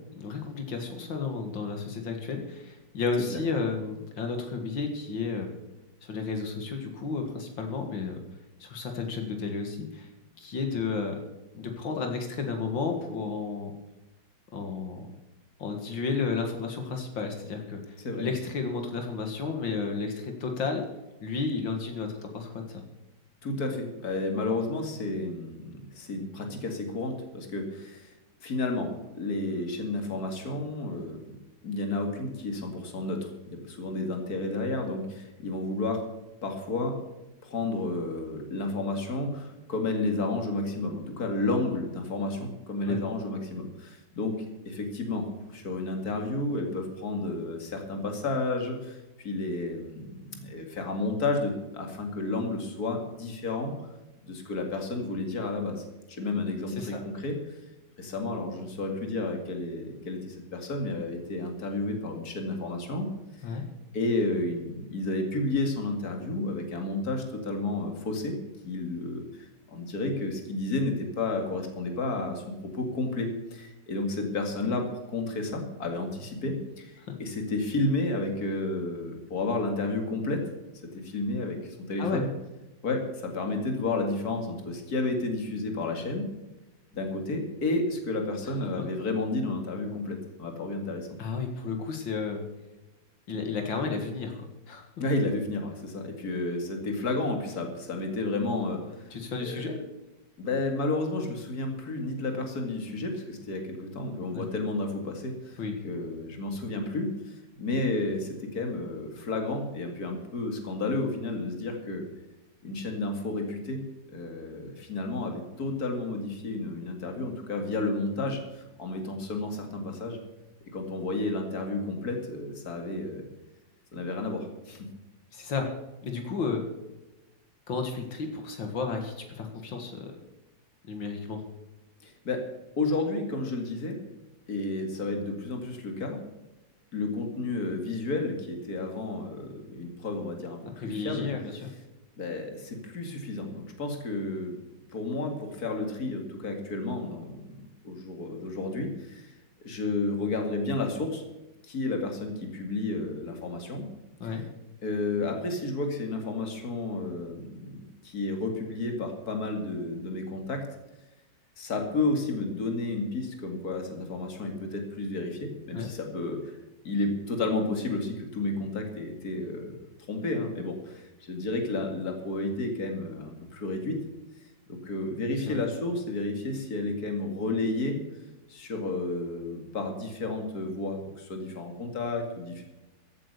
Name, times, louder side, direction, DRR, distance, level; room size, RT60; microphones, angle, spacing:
voice 1, 0.2-5.5 6.0-8.2 8.6-10.1 10.4-11.2 11.5-13.7 14.5-15.1 15.6-20.8 21.2-22.8 42.9-43.0 56.7-57.0 63.4-63.6 82.0-82.2 88.4-88.7 91.2-92.4 93.3-94.8 99.1-99.8 104.3-104.4 105.6-105.8 125.3-125.7 126.0-126.6 127.7-130.2 130.9-131.4 140.8-141.6 154.2-154.4 165.7-165.9 175.3-175.6, left 4 dB, 85° left, 4 dB, 2.5 m, -32 dB
voice 2, 23.4-28.1 28.4-31.2 31.6-36.1 36.4-37.0 37.4-53.9 54.2-57.4 58.0-63.1 63.9-68.4 68.6-80.5 80.8-82.3 82.8-86.3 86.9-91.1 95.0-99.2 99.5-99.7 100.4-105.6 105.8-112.1 112.6-113.8 114.1-120.2 120.7-123.3 123.9-124.9 132.0-132.5 132.8-134.0 134.5-136.2 136.9-141.3 142.2-144.6 144.9-147.4 147.8-149.3 149.6-151.2 151.6-153.9 154.8-160.7 161.6-166.5 166.8-174.0 174.7-178.0 178.5-182.6, left 2 dB, 55° left, 4 dB, 2.8 m, -31 dB
15.5 x 8.6 x 6.7 m, 1.0 s
omnidirectional pair, 2.0 m